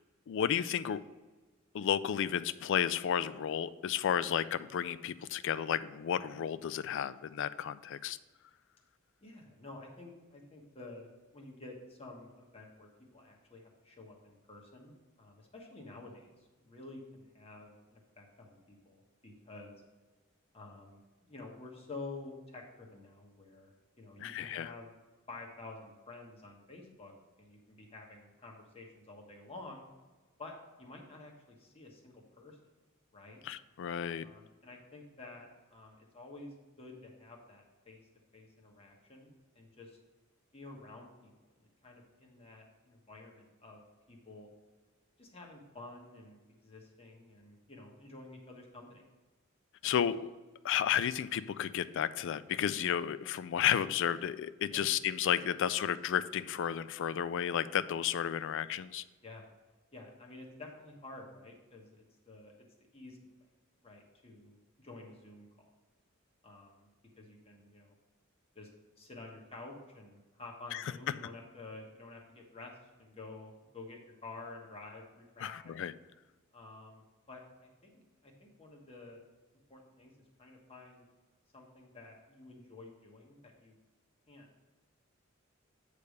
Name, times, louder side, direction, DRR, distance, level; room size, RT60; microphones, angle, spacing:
voice 1, 0.3-1.0 1.7-8.2 24.2-24.7 33.4-34.3 49.8-50.3 50.6-59.0 70.7-70.8 75.4-75.9, left 9 dB, 65° left, 15 dB, 0.3 m, -32 dB
voice 2, 9.2-19.8 20.5-24.9 25.3-27.1 27.4-29.9 30.4-30.5 30.8-32.6 33.1-33.4 34.2-38.0 38.3-40.0 40.5-41.3 41.8-44.5 45.2-49.0 54.7-54.9 59.2-59.5 59.9-62.5 62.9-63.3 63.8-65.7 66.4-66.9 67.2-67.9 68.5-68.7 69.0-75.7 76.5-79.2 79.7-80.1 80.4-81.0 81.5-83.7 84.3-84.5, left 2 dB, 30° left, -1 dB, 1.3 m, -50 dB
8.5 x 3.4 x 6.5 m, 1.2 s
head